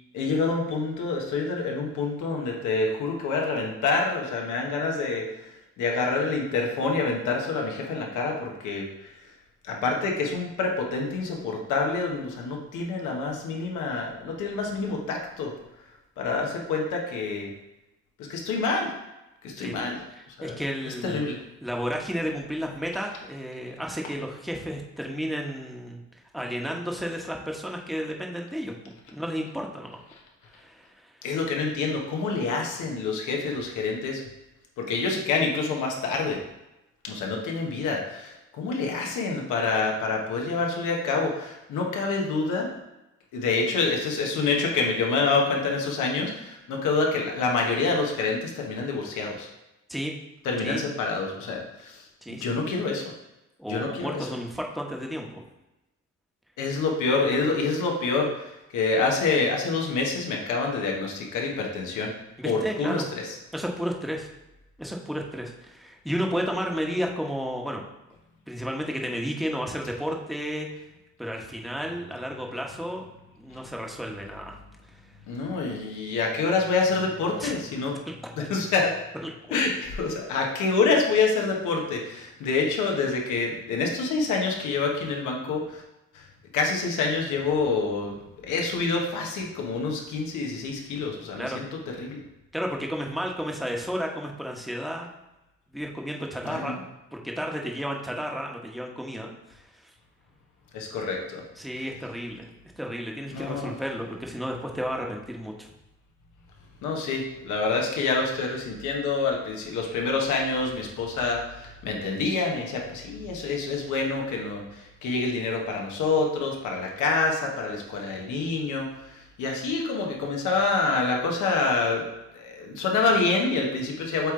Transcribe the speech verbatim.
He llegado a un punto, estoy en un punto donde te juro que voy a reventar, o sea, me dan ganas de, de agarrar el interfón y aventárselo a mi jefe en la cara porque, aparte de que es un prepotente insoportable, o sea, no tiene la más mínima, no tiene el más mínimo tacto para darse cuenta que, pues que estoy mal, que estoy Sí. mal, o Es sea, que es terrible. el- la vorágine de cumplir las metas eh, hace que los jefes terminen alienándose de esas personas que dependen de ellos. po. No les importa nomás. Es lo que no entiendo, ¿cómo le hacen los jefes, los gerentes? Porque ellos se quedan incluso más tarde, o sea, no tienen vida. ¿Cómo le hacen para, para poder llevar su día a cabo? No cabe duda, de hecho, este es, es un hecho que yo me he dado cuenta en estos años, no cabe duda que la, la mayoría de los gerentes terminan divorciados, Sí, terminan sí, separados, o sea, sí, yo no sí. quiero eso, yo no O quiero muertos de un eso. infarto antes de tiempo. Es lo peor, es lo, y es lo peor, que hace, hace unos meses me acaban de diagnosticar hipertensión por ¿Viste? puro Claro. estrés. Eso es puro estrés. Eso es puro estrés. Y uno puede tomar medidas como, bueno, principalmente que te mediquen o hacer deporte, pero al final, a largo plazo, no se resuelve nada. No, ¿y a qué horas voy a hacer deporte? Si no, o sea, o sea, ¿a qué horas voy a hacer deporte? De hecho, desde que en estos seis años que llevo aquí en el banco, casi seis años llevo, he subido fácil como unos quince, dieciséis kilos, o sea, me Claro. siento terrible. Claro, porque comes mal, comes a deshora, comes por ansiedad, vives comiendo chatarra, Ujú. porque tarde te llevan chatarra, no te llevan comida. Es correcto. Sí, es terrible, es terrible, tienes que No, resolverlo, porque si no después te vas a arrepentir mucho. no, sí, la verdad es que ya lo estoy resintiendo. Al principio, los primeros años mi esposa me entendía, me decía, pues sí, eso, eso es bueno que, no, que llegue el dinero para nosotros, para la casa, para la escuela del niño. Y así como que comenzaba la cosa, eh, sonaba bien y al principio decía, bueno,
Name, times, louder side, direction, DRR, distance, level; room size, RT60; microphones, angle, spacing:
voice 1, 0.1-9.1 9.6-15.5 16.2-17.5 18.3-18.9 19.4-20.0 20.4-21.4 31.2-34.2 34.8-36.4 37.0-42.7 43.3-49.5 50.4-53.1 53.7-54.3 56.6-62.1 62.4-63.4 75.3-78.0 78.4-79.0 79.5-85.8 86.1-86.2 86.5-88.2 88.4-91.6 92.0-92.2 96.5-96.8 100.7-101.4 103.3-103.8 106.8-122.0 122.3-124.3, left 4 dB, 90° left, 0 dB, 1.3 m, -27 dB
voice 2, 20.1-21.2 21.6-26.0 26.3-30.0 30.5-31.1 49.9-50.1 50.6-50.8 52.2-52.6 53.6-55.4 62.4-63.0 63.5-64.3 64.8-67.8 68.5-70.7 71.2-73.1 73.3-74.6 77.4-77.5 78.4-78.5 79.2-79.6 91.4-91.6 92.5-95.1 95.7-96.9 97.1-99.9 101.6-102.5 102.8-105.7, equal, ahead, 0 dB, 1.1 m, -32 dB
8.2 x 3.2 x 3.8 m, 0.96 s
cardioid pair, 90°, 30 cm